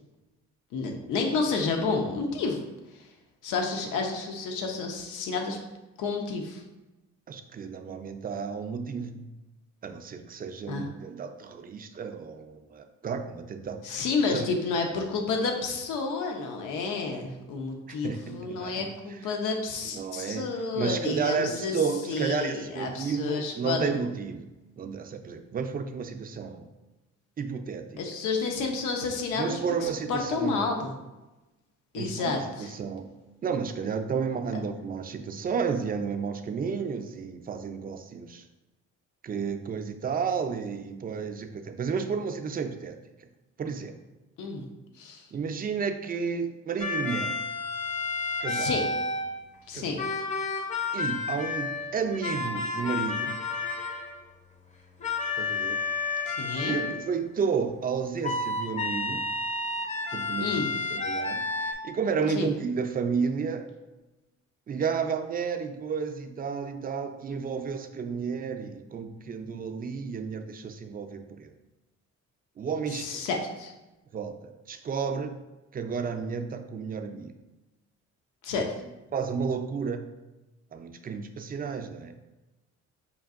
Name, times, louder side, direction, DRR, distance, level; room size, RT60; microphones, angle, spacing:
voice 1, 0.7-2.6 2.9-3.1 3.4-5.6 6.0-6.6 10.7-10.9 13.8-21.8 22.1-24.0 28.0-30.9 31.9-32.8 44.4-44.7 45.0-45.3 48.5-48.8 49.7-50.0 56.3-56.8 60.4-60.7 62.3-62.5 72.9-73.7 78.4-78.7, left 4 dB, 90° left, 3 dB, 0.7 m, -30 dB
voice 2, 7.3-9.3 9.8-14.0 14.3-14.5 17.9-18.9 19.9-20.5 20.7-24.5 24.8-26.7 27.4-28.0 29.4-30.7 32.0-33.1 33.4-38.4 39.2-43.0 43.6-44.0 45.3-47.4 48.4-48.7 49.7-50.0 50.9-53.4 55.4-55.8 56.6-59.3 60.1-60.5 60.9-63.7 64.7-71.5 72.6-73.3 74.1-75.4 75.7-77.3 79.1-80.1 80.7-82.2, right 6 dB, 30° right, 7 dB, 0.4 m, -32 dB
sound 1, 46.8-49.4 50.0-54.2 55.0-57.1 58.2-61.7, left 3 dB, 25° left, 0.5 m, -31 dB
5.2 x 2.6 x 2.4 m, 1.0 s
cardioid pair, 90°, 30 cm